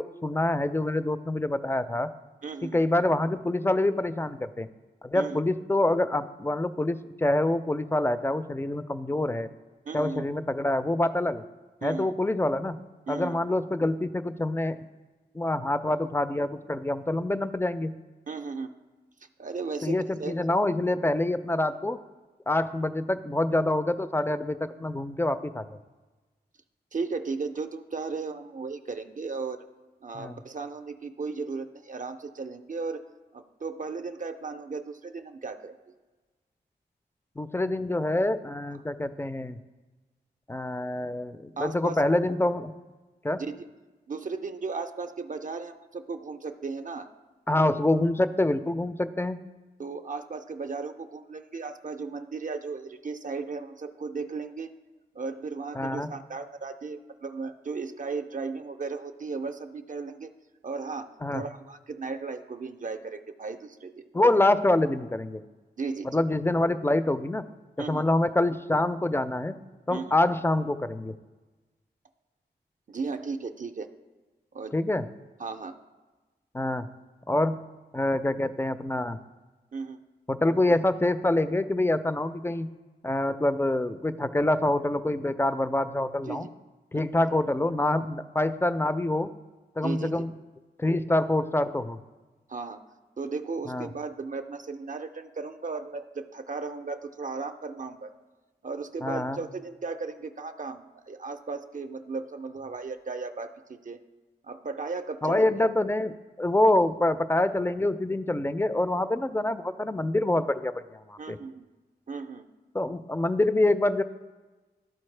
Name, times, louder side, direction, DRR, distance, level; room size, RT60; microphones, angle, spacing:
voice 1, 0.0-2.1 2.6-4.7 5.0-9.5 9.9-11.4 11.8-12.8 13.1-14.8 15.3-18.0 19.8-22.0 22.5-25.6 30.1-30.4 37.4-39.6 40.5-42.7 43.2-43.4 47.5-49.4 55.8-56.1 61.2-61.4 64.1-65.4 66.1-67.4 67.8-69.5 69.9-71.2 74.7-75.0 76.5-76.9 77.3-77.6 77.9-79.2 80.3-82.7 83.0-86.5 86.9-89.3 89.8-90.3 90.8-92.0 93.7-93.9 99.0-99.4 105.2-111.4 112.7-114.0, left 1 dB, 15° left, 12 dB, 0.4 m, -26 dB
voice 2, 2.4-2.8 5.1-5.4 9.9-10.3 11.8-12.1 13.1-13.4 18.3-18.7 19.4-20.4 26.9-29.6 30.0-33.0 33.3-35.8 41.6-42.0 43.3-43.7 44.1-47.1 49.8-54.7 55.1-60.3 60.6-61.1 61.3-64.4 65.8-66.1 67.8-68.1 69.9-70.2 72.9-73.9 74.5-74.8 75.4-75.7 79.7-80.0 80.7-80.8 86.3-86.5 86.9-87.0 89.8-90.2 92.5-92.8 93.2-98.1 98.6-104.0 104.4-105.5 111.2-111.7 112.1-112.5, right 4 dB, 50° right, 8 dB, 0.5 m, -35 dB
12.0 x 4.1 x 3.2 m, 1.2 s
cardioid pair, 55°, 18 cm